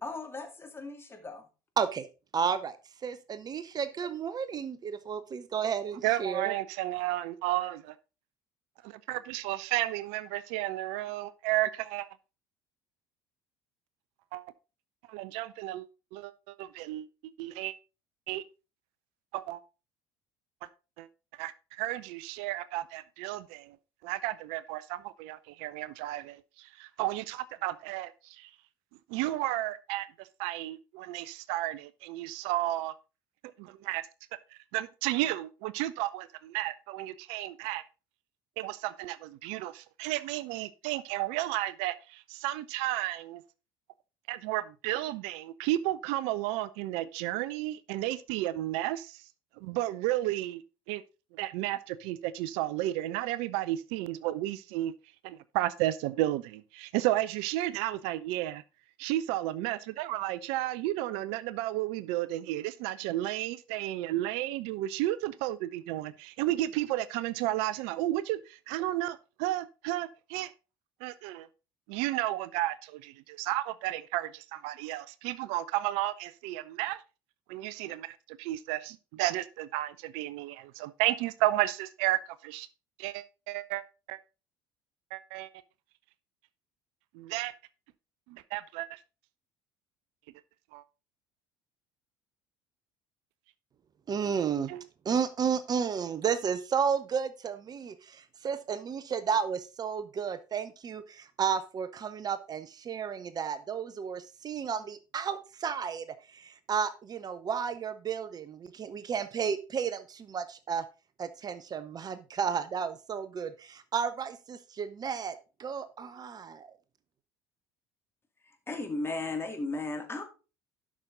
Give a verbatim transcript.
Oh, let Sis Anisha go. Okay. All right. Sis Anisha, good morning, beautiful. Please go ahead and Good share. morning to now and all of the other purposeful family members here in the room. Erica, I kind of jumped in a little bit late. I heard you share about that building, and I got the red bar, so I'm hoping y'all can hear me. I'm driving. But when you talked about that, you were at the site when they started, and you saw the mess. The, to you, what you thought was a mess, but when you came back, it was something that was beautiful. And it made me think and realize that sometimes as we're building, people come along in that journey and they see a mess, but really it's that masterpiece that you saw later. And not everybody sees what we see in the process of building. And so as you shared that, I was like, yeah, she saw a mess, but they were like, child, you don't know nothing about what we building here. This is not your lane. Stay in your lane. Do what you're supposed to be doing. And we get people that come into our lives and like, oh, what you, I don't know. Huh, huh, hit. Mm-mm. You know what God told you to do. So I hope that encourages somebody else. People going to come along and see a mess when you see the masterpiece that's, that is designed to be in the end. So thank you so much, Sis Erica, for sharing that. That blessed me this morning. Mm, mm, mm, mm. This is so good to me. Sis Anisha, that was so good. Thank you uh, for coming up and sharing that. Those who are seeing on the outside, uh, you know, while you're building, we can't we can't pay pay them too much uh, attention. My God, that was so good. All right, Sis Jeanette, go on. Amen. Amen. I'm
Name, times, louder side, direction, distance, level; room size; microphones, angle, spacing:
voice 1, 0.0-1.5 118.5-120.2, left 3 dB, 20° left, 2.3 m, -36 dB
voice 2, 1.8-2.1 2.3-2.8 3.0-6.5 94.1-94.7 95.0-110.8 111.2-116.7, right 7 dB, 35° right, 0.8 m, -32 dB
voice 3, 6.0-8.0 8.8-12.1 14.3-14.4 15.1-17.1 17.4-17.7 18.3-18.4 19.3-19.6 20.6-20.7 21.0-21.1 21.3-23.8 24.0-28.5 29.1-32.9 33.6-34.1 34.5-37.8 38.6-43.4 44.3-49.3 49.6-50.6 50.9-51.0 51.3-54.9 55.2-58.6 59.0-70.5 71.0-71.5 71.9-77.0 77.5-82.7 83.0-83.8 84.1-84.2 85.1-85.5 87.1-87.5 88.3-89.0 90.7-90.8 94.7-94.8, right 15 dB, 65° right, 0.5 m, -33 dB
11.5 x 6.1 x 3.8 m
hypercardioid pair, 60°, 11 cm